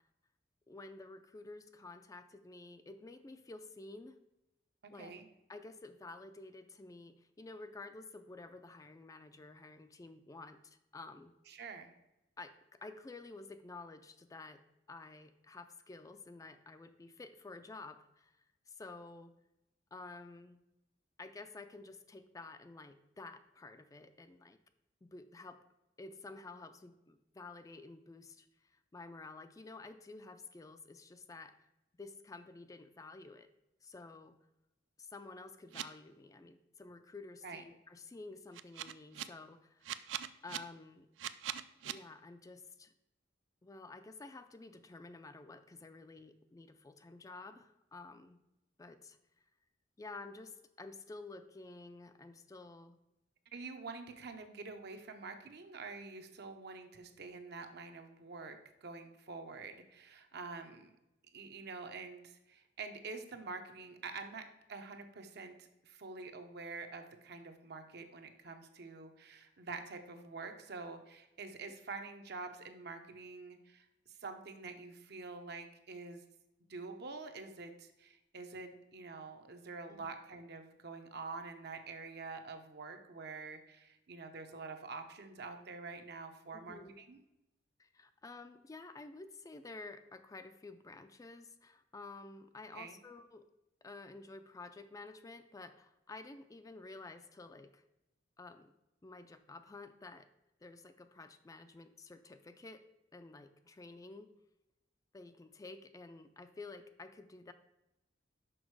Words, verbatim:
when the recruiters contacted me, it made me feel seen. Like, Okay. I guess it validated to me, you know, regardless of whatever the hiring manager, hiring team want, um, Sure. I I clearly was acknowledged that I have skills and that I would be fit for a job. So, um, I guess I can just take that and like that part of it and like bo- help it somehow helps me validate and boost my morale. Like, you know, I do have skills. It's just that this company didn't value it. So someone else could value me. I mean, some recruiters see Right. are seeing something in me. So, um, yeah, I'm just, well, I guess I have to be determined no matter what because I really need a full-time job. Um, but yeah, I'm just, I'm still looking. I'm still, Are you wanting to kind of get away from marketing, or are you still wanting to stay in that line of work going forward? Um, y- you know, and and is the marketing, I, I'm not one hundred percent fully aware of the kind of market when it comes to that type of work. So is is finding jobs in marketing something that you feel like is doable? Is it is it, you know, is there a lot kind of going on in that area of work where, you know, there's a lot of options out there right now for Mhm. marketing? Um, yeah, I would say there are quite a few branches. Um, I Okay. also uh, enjoy project management, but I didn't even realize till like um, my job hunt that there's like a project management certificate and like training that you can take, and I feel like I could do that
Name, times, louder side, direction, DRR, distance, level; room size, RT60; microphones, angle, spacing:
voice 1, 0.7-4.2 4.9-5.1 5.5-11.3 12.4-14.6 14.9-18.3 18.7-19.3 19.9-20.6 21.2-24.6 25.0-25.6 26.0-31.5 32.0-33.5 33.8-34.3 35.0-39.9 40.4-41.1 41.8-42.9 43.6-48.4 48.8-49.2 50.0-53.0 79.9-80.1 86.5-87.0 87.8-93.5 93.8-97.8 98.4-98.7 99.0-100.3 100.6-102.8 103.1-104.3 105.1-107.5, left 3 dB, 20° left, 9 dB, 0.3 m, -51 dB
voice 2, 4.8-5.3 11.5-11.9 37.4-37.6 53.5-60.9 61.3-76.2 76.7-87.2 92.7-93.0, right 4 dB, 60° right, 6 dB, 0.8 m, -47 dB
sound 1, 35.7-35.8 38.5-39.2 39.8-40.6 41.2-41.9, right 12 dB, 80° right, 0.3 m, -40 dB
6.2 x 5.3 x 4.7 m, 0.91 s
head